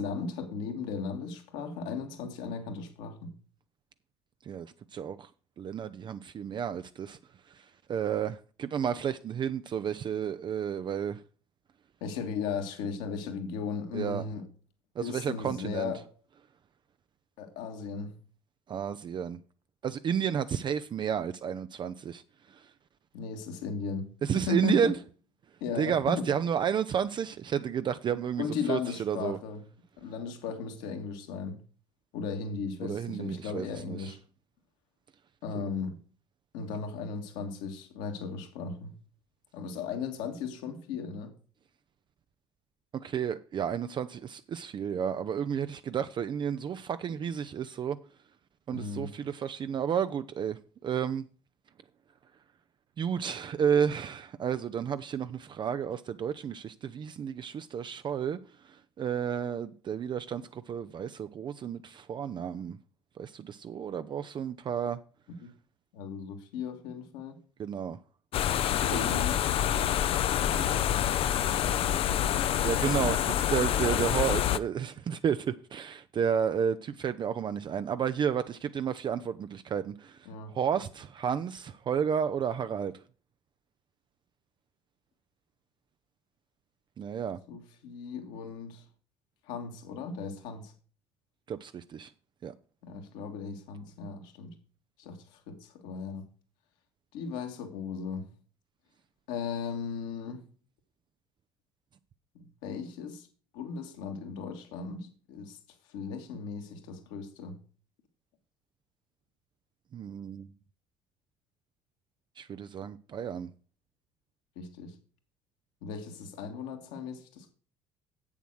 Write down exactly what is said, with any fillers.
Land hat neben der Landessprache einundzwanzig anerkannte Sprachen. Ja, es gibt ja auch Länder, die haben viel mehr als das. Äh, gib mir mal vielleicht einen Hint, so welche, äh, weil, Welche, Re- ja, ist schwierig, ne? Welche Region? ja, Hm, also Ist welcher Kontinent? sehr äh, Asien. Asien. Also Indien hat safe mehr als einundzwanzig. Nee, es ist Indien. Ist es Indien? Digga, Ja. was? Die haben nur einundzwanzig? Ich hätte gedacht, die haben irgendwie Und so die vierzig oder so. Landessprache. Landessprache müsste ja Englisch sein. Oder Hindi, ich weiß Oder es nicht, aber Hindi, ich ich glaube weiß eher es nicht. Englisch. Ähm, und dann noch einundzwanzig weitere Sprachen. Aber so einundzwanzig ist schon viel, ne? Okay, ja, einundzwanzig ist, ist viel, ja. Aber irgendwie hätte ich gedacht, weil Indien so fucking riesig ist so und es so Hm. viele verschiedene. Aber gut, ey. Ähm, gut, äh, also dann habe ich hier noch eine Frage aus der deutschen Geschichte. Wie hießen die Geschwister Scholl äh, der Widerstandsgruppe Weiße Rose mit Vornamen? Weißt du das so oder brauchst du ein paar? Also Sophie auf jeden Fall. Genau. Ja, genau. Der, der, der, Hor- äh, der, der, äh, Typ fällt mir auch immer nicht ein. Aber hier, warte, ich gebe dir mal vier Antwortmöglichkeiten. Ja. Horst, Hans, Holger oder Harald? Naja, Sophie und Hans, oder? Der ist Hans. ich glaube, es richtig. Ja. Ja, ich glaube, der hieß Hans. Ja, stimmt. Ich dachte Fritz, aber ja. Die Weiße Rose. Ähm, welches Bundesland in Deutschland ist flächenmäßig das größte? Hm, ich würde sagen Bayern. Richtig. Welches ist einwohnerzahlmäßig das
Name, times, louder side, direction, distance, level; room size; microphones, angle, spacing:
voice 1, 0.0-3.3 12.0-14.5 15.0-16.1 17.4-18.2 23.1-24.1 24.5-25.0 25.6-26.3 28.4-29.6 30.0-31.6 32.1-34.2 35.4-36.0 36.5-38.9 39.5-41.3 48.7-49.1 65.9-67.4 68.8-69.6 71.2-72.7 73.0-73.1 80.3-80.5 87.5-88.8 89.5-90.7 92.8-94.5 95.0-96.2 97.1-98.3 99.3-100.4 102.4-103.3 103.5-105.6 105.9-107.6 114.6-114.9 115.8-117.5, left 5 dB, 65° left, 1.9 m, -36 dB
voice 2, 4.4-5.3 5.6-7.2 7.5-11.2 13.9-14.2 15.0-15.9 18.7-19.4 19.8-22.7 24.2-24.9 25.8-29.4 32.8-34.1 42.9-48.0 48.7-51.3 53.0-58.4 58.6-62.8 63.2-65.0 67.6-68.0 68.9-69.1 72.6-82.9 87.0-87.4 91.5-92.1 92.4-92.5 109.9-110.5 112.4-113.5, right 8 dB, 35° right, 0.5 m, -32 dB
sound 1, 68.3-74.6, left 10 dB, 45° left, 0.6 m, -27 dB
8.3 x 7.2 x 6.1 m
figure-of-eight pair, 55°, 13 cm